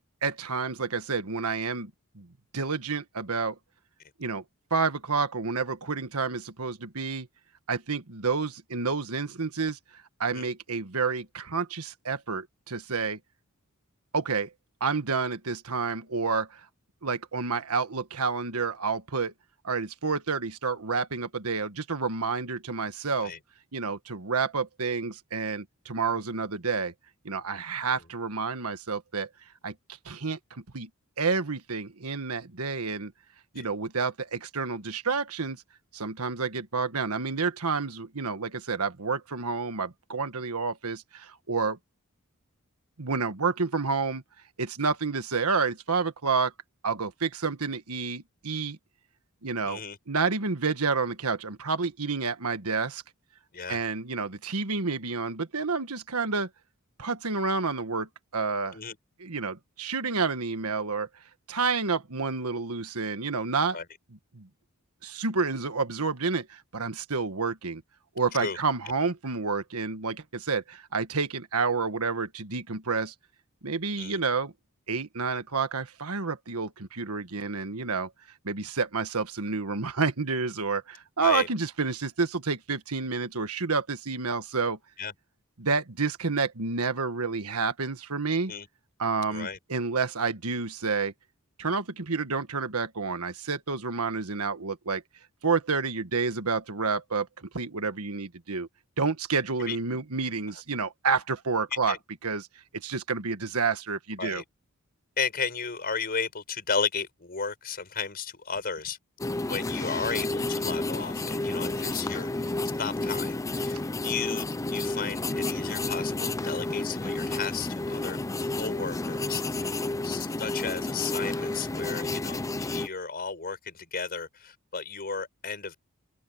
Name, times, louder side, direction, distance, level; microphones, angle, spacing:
voice 1, 0.2-1.9 2.1-2.3 2.5-3.5 4.2-4.4 4.7-7.3 7.7-9.8 10.2-13.2 14.1-14.5 14.8-16.6 17.0-19.3 19.6-23.3 23.7-26.9 27.2-29.3 29.6-29.7 30.0-30.9 31.2-33.1 33.5-35.6 35.9-41.8 43.0-44.2 44.6-46.5 46.8-48.8 49.4-53.0 53.7-56.5 57.0-58.8 59.2-61.1 61.5-63.8 64.3-64.5 65.0-67.8 68.1-73.1 73.6-74.5 74.9-78.1 78.4-84.8 85.6-88.5 89.0-91.1 91.6-95.0 95.4-98.7 99.0-101.9 102.2-102.5 102.8-104.4, right 4 dB, 85° right, 1.5 m, -29 dB
voice 2, 49.7-50.0 53.5-53.8 58.7-59.0 63.7-63.9 68.4-68.6 74.0-74.2 81.2-81.5 85.0-85.1 88.3-88.7 89.3-89.6 99.7-99.8 101.9-102.0 104.2-104.4 105.2-109.0 109.5-125.7, left 5 dB, 45° left, 6.0 m, -34 dB
sound 1, 109.2-122.9, left 2 dB, 15° left, 0.4 m, -31 dB
head